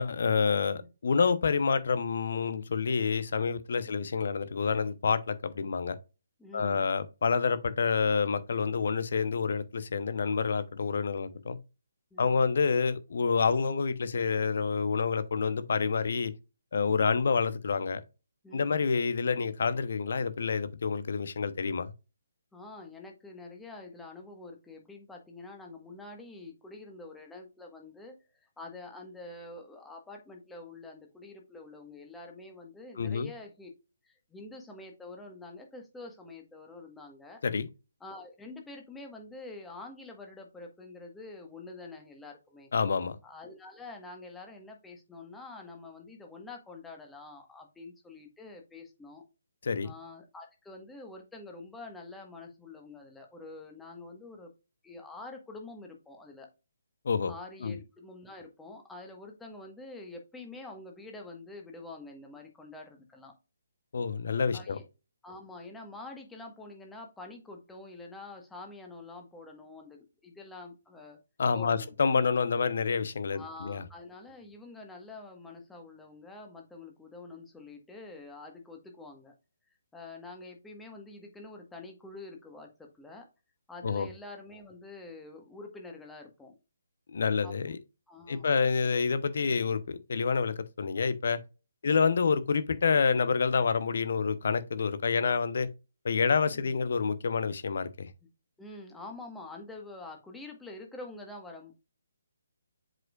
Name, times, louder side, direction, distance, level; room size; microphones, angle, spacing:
voice 1, 0.0-6.0 6.5-11.6 12.2-16.3 16.7-18.0 18.5-21.9 33.0-33.3 37.4-37.7 42.7-43.2 49.6-49.9 57.0-57.3 57.6-57.7 63.9-64.8 71.4-73.8 83.8-84.1 87.1-87.8 88.3-91.4 91.8-95.7 96.0-98.1, left 5 dB, 55° left, 0.9 m, -28 dB
voice 2, 6.4-6.9 12.1-12.5 18.4-18.9 22.5-33.7 34.0-37.4 38.0-42.7 43.2-49.2 49.8-54.5 54.8-56.5 57.3-63.3 64.5-64.8 65.2-71.2 71.5-71.9 73.3-79.3 79.7-83.3 83.7-86.5 87.4-87.5 88.1-88.5 91.8-92.0 96.5-96.7 98.2-98.3 98.6-101.7, left 2 dB, 5° left, 1.4 m, -46 dB
7.6 x 5.1 x 2.4 m
figure-of-eight pair, 140°, 0 cm